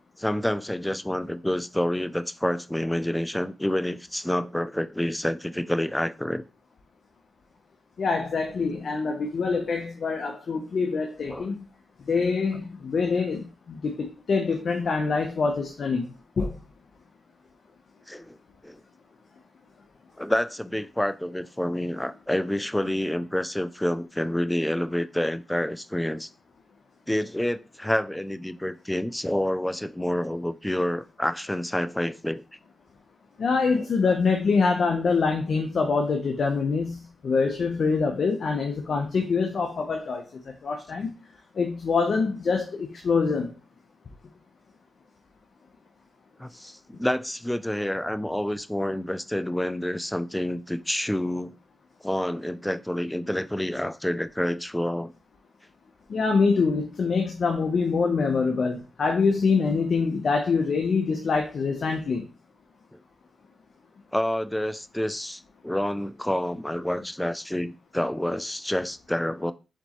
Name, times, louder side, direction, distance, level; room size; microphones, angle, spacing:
voice 1, 0.2-6.4 11.3-11.5 16.4-16.5 18.1-18.4 18.6-18.8 20.2-26.3 27.1-32.4 33.8-33.9 46.4-51.5 52.0-55.1 62.9-63.0 64.1-69.5, left 1 dB, 10° left, 0.3 m, -28 dB
voice 2, 8.0-11.5 12.1-16.1 16.4-16.5 33.4-40.2 40.6-41.1 41.6-43.5 56.1-62.2, left 4 dB, 65° left, 0.7 m, -25 dB
4.4 x 4.0 x 3.0 m
cardioid pair, 65°, 0 cm